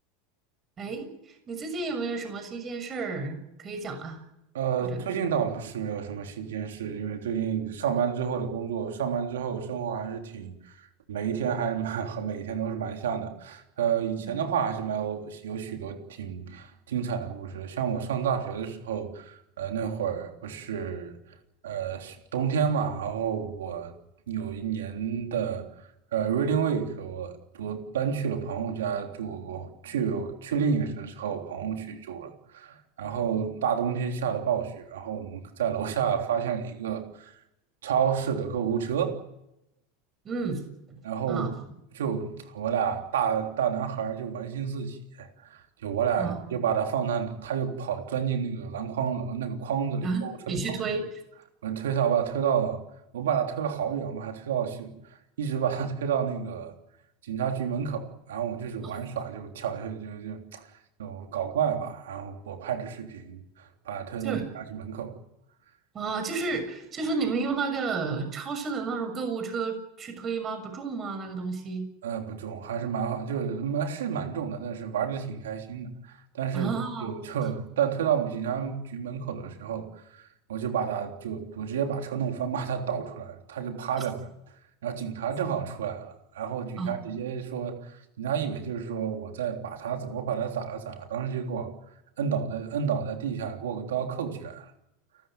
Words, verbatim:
哎，你最近有没有什么新鲜事儿可以讲啊？或呃，者，最近倒是没有什么新鲜事，因为最近上班之后的工作，上班之后生活还是挺，每一天还蛮和每一天都是蛮像的。呃，以前的话还是蛮有有许多挺精彩的故事，像我上大学的时候，呃，那会儿不是呃是冬天嘛，然后我有一年的呃 Reading Week，我我搬去了朋友家住，我去去另一个城市和我朋友去住了。然后大冬天下的暴雪，然后我们在楼下发现了一个超市的购物车，嗯，然后啊就我俩大大男孩儿就玩心四起，就我俩啊，就把它放那，他就跑钻进那个篮筐那个筐子里，购物车你的筐子里，去推，我推他，把他推到，我把他推了好远，我把他推到去，一直把他推到那个警察局门口，然后我就是玩耍，就跳就就就就搞怪吧，然后我拍着视频把他推到警察就局门口。啊，就是就是你们用那个超市的那种购物车去推吗？不重吗？那个东西？呃，不重，还是蛮好，就是蛮是蛮重的，但是玩的挺开心的。但是就啊，就但推到警察局门口的时候，我就把他就我直接把车弄翻，把他倒出来，他就趴在那儿，然后警察正好出来了，然后警察直啊接说，警察以为就是说我在把他我把他咋了咋了，当时就给我摁倒在摁倒在地下，给我都要扣起来了。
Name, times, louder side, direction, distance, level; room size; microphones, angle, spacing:
voice 1, 0.8-4.2 4.8-5.0 14.2-14.3 40.2-40.6 40.9-41.0 41.3-41.5 46.2-46.4 50.0-50.2 50.5-51.0 64.2-64.5 65.9-71.9 76.5-77.1 86.8-86.9, right 4 dB, 35° right, 6.6 m, -31 dB
voice 2, 4.5-21.2 21.6-23.9 24.3-37.4 37.8-39.2 41.0-41.5 41.9-50.8 51.6-52.8 53.1-56.7 57.2-60.7 61.0-65.2 72.0-76.7 77.0-84.3 84.8-91.7 92.2-94.7, right 7 dB, 80° right, 3.5 m, -30 dB
29.5 x 14.0 x 9.2 m
hypercardioid pair, 95°, 0 cm